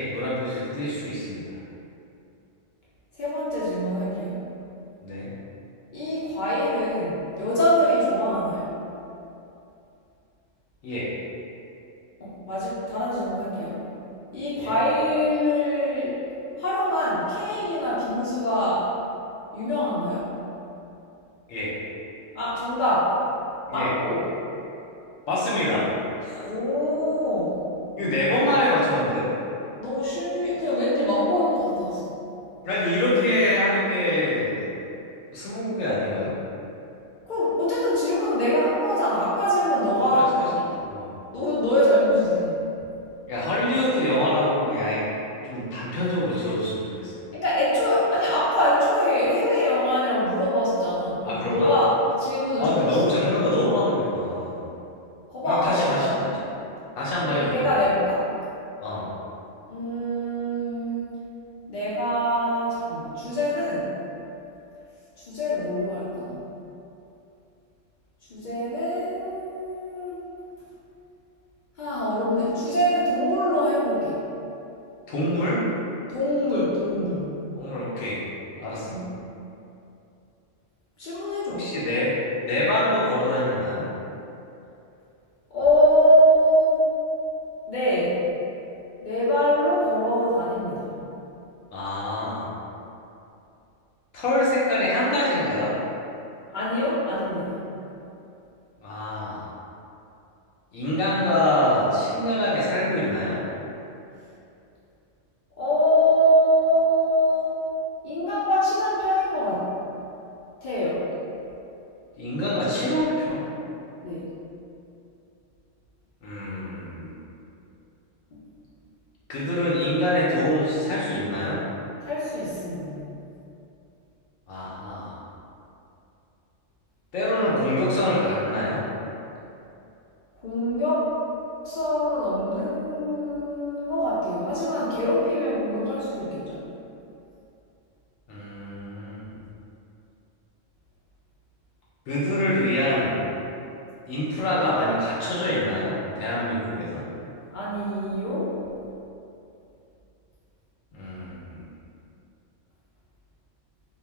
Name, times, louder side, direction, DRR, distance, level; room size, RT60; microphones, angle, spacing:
voice 1, 0.0-1.5 5.0-5.3 10.8-11.1 14.6-14.7 21.5-21.8 23.7-23.9 25.3-25.9 26.2-26.5 28.0-29.3 32.6-34.6 35.3-36.3 40.1-40.2 40.8-41.2 43.3-45.1 45.4-47.1 51.2-51.7 52.6-54.7 55.4-56.1 57.0-57.6 58.8-59.1 75.1-75.6 77.6-78.2 78.6-79.0 81.5-83.9 91.7-92.5 94.1-95.8 98.8-99.5 100.7-103.4 112.2-113.5 116.2-117.2 119.3-121.6 124.5-125.2 127.1-128.9 138.3-139.3 142.1-143.3 144.1-147.1 150.9-151.7, left 1 dB, 80° left, -8 dB, 1.0 m, -25 dB
voice 2, 3.2-4.4 5.9-8.7 12.2-13.8 14.3-16.2 16.6-18.9 19.5-20.3 22.3-23.1 23.7-24.3 26.4-27.6 29.8-32.1 37.3-40.7 41.3-42.6 47.3-51.9 52.2-53.2 55.3-56.2 57.2-58.2 59.7-61.1 61.7-63.9 65.3-66.4 68.3-70.2 71.8-74.2 76.1-77.4 78.9-79.1 81.0-81.7 85.5-86.9 87.7-88.2 89.0-90.9 96.5-97.6 105.6-107.6 108.0-109.7 110.6-111.1 114.0-114.3 122.0-123.0 130.4-131.1 131.6-136.6 147.5-148.5, equal, 60° left, -9 dB, 0.5 m, -24 dB
2.3 x 2.1 x 3.3 m, 2.7 s
omnidirectional pair, 1.3 m